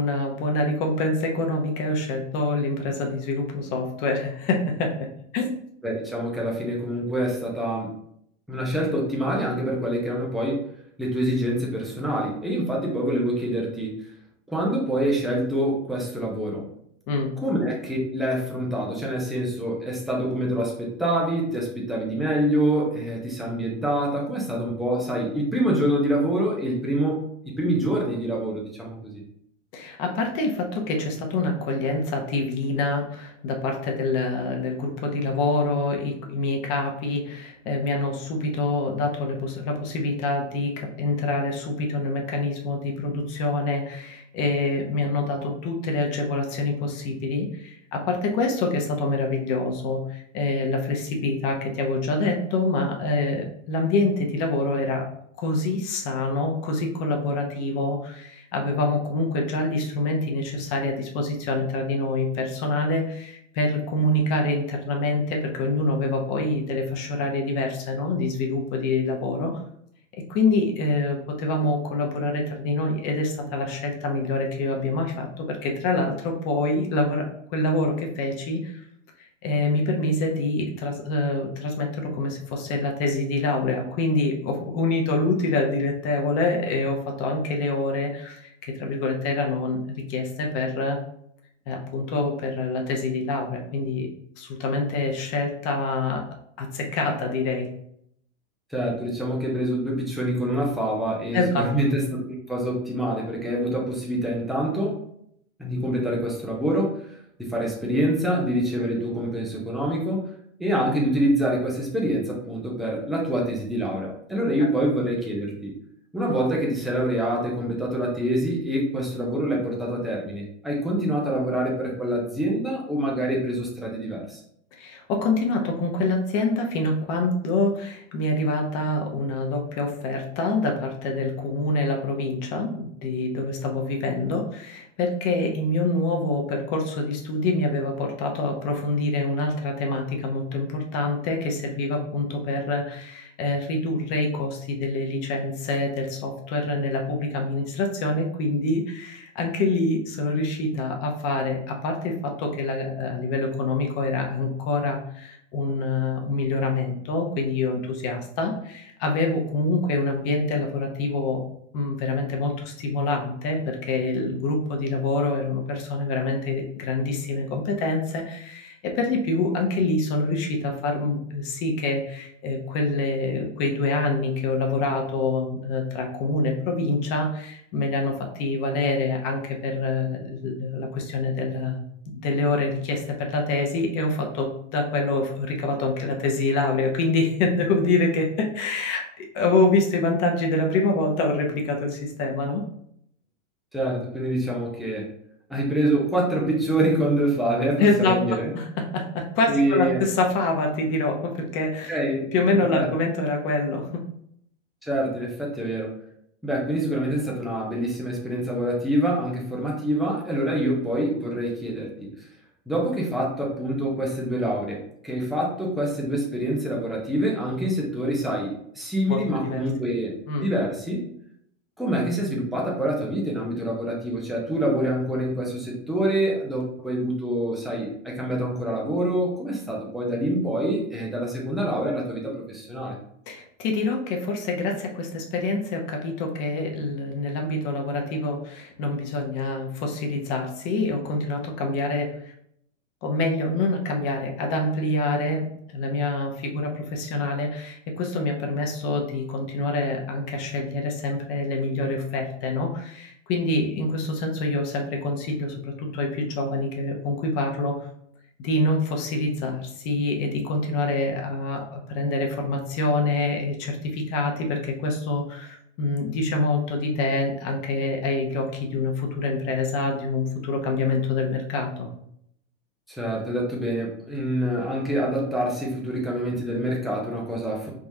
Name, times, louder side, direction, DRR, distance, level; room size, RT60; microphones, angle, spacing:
voice 1, 0.0-5.1 5.3-5.5 17.1-17.3 29.7-55.1 55.4-69.5 70.3-77.3 77.5-78.7 79.4-88.5 88.7-91.0 91.7-94.1 94.4-96.2 96.6-97.7 101.3-101.7 124.8-161.4 161.7-192.6 197.8-202.0 202.3-204.1 219.1-219.6 220.3-220.5 233.3-242.3 243.0-245.5 245.7-257.9 258.4-271.9, left 2 dB, 30° left, 2 dB, 0.8 m, -26 dB
voice 2, 5.8-7.9 8.5-10.6 11.0-14.0 14.5-16.7 17.4-29.2 98.7-102.1 102.5-105.0 105.6-110.3 110.6-115.7 116.1-124.4 193.7-195.1 195.5-198.5 199.5-200.0 201.9-202.3 202.7-202.9 204.8-205.9 206.4-212.1 212.7-220.1 220.4-221.0 221.8-233.0 272.9-277.7, right 1 dB, ahead, -3 dB, 0.5 m, -26 dB
4.5 x 3.6 x 2.7 m, 0.69 s
supercardioid pair, 150°, 38 cm